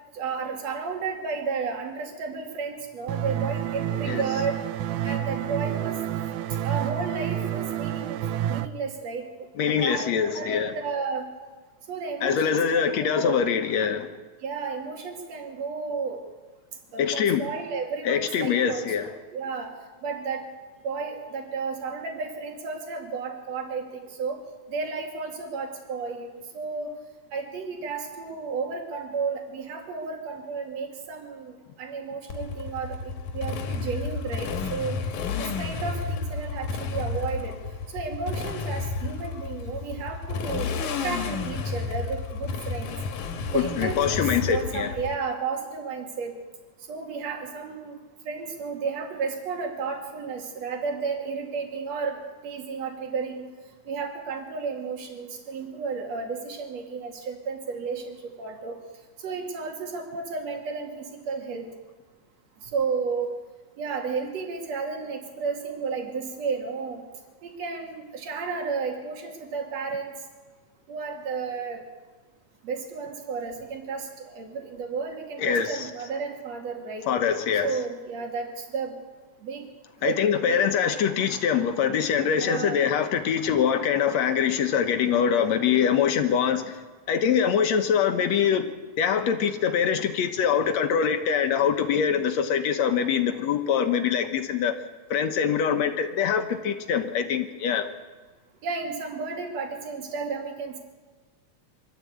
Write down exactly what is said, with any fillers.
are surrounded by the untrustable friends, no, the boy get triggered, and that boy was our whole life is meaning, meaningless, right? Meaningless, yes, And yeah. uh, so the As well as emotions a can kid also go, worried, yeah. yeah, emotions can go, uh, can Extreme, spoil everyone's extreme, life yes, yeah. also. Yeah, but that boy, that uh, surrounded by friends also have got caught, I think so. Their life also got spoiled. So I think it has to over control. We have to over control and make some unemotional thing, or we, we are really genuine, right? So this kind of things are all have to be avoided. So emotions as human being, no, we have to interact with each other with good friends. The Good friend, positive importance mindset, of some, yeah. yeah, positive mindset. So we have some friends who they have to respond with thoughtfulness rather than irritating or teasing or triggering. We have to control emotions to improve our uh, decision making and strengthens the relationship also. So it also supports our mental and physical health. So yeah, the healthy ways rather than expressing like this way, no, we can share our uh, emotions with our parents, who are the best ones for us. We can trust every, in the world. We can trust our Yes, mother and father, right? fathers, yes. So yeah, that's the big I think the parents has to teach them for this generation. So they yeah, have to teach what kind of anger issues are getting out, or maybe emotion bonds. I think the emotions are maybe they have to teach the parents to kids how to control it and how to behave in the societies, or maybe in the group, or maybe like this in the friends environment. They have to teach them. I think, yeah. yeah. In some birthday parties in Instagram, we can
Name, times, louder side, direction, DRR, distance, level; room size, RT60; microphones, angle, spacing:
voice 1, 0.2-4.6 5.0-6.0 6.6-8.2 8.5-9.2 9.7-11.2 11.9-13.4 14.4-16.2 16.9-19.7 20.0-20.4 20.8-23.8 24.2-24.4 24.7-26.9 27.3-35.0 35.4-37.5 37.9-43.0 43.5-46.3 46.9-48.0 48.3-53.5 53.9-58.8 59.2-61.7 62.7-63.3 63.8-67.0 67.4-70.1 70.9-71.8 72.6-77.1 77.6-79.0 79.4-79.6 80.0-80.2 80.5-80.6 82.4-82.9 98.6-100.8, right 5 dB, 60° right, 2 dB, 3.5 m, -32 dB
sound 1, 3.1-8.7, right 11 dB, 85° right, 2.2 m, -29 dB
voice 2, 9.6-10.7 12.2-14.1 17.0-17.4 18.0-19.1 43.5-44.9 75.4-75.9 77.1-77.7 80.0-86.8 87.1-88.7 89.0-94.7 95.1-97.9, left 7 dB, 70° left, 7 dB, 2.3 m, -24 dB
Motorcycle, 32.3-45.1, left 4 dB, 85° left, 2.9 m, -31 dB
23.5 x 13.0 x 8.5 m, 1.3 s
omnidirectional pair, 3.4 m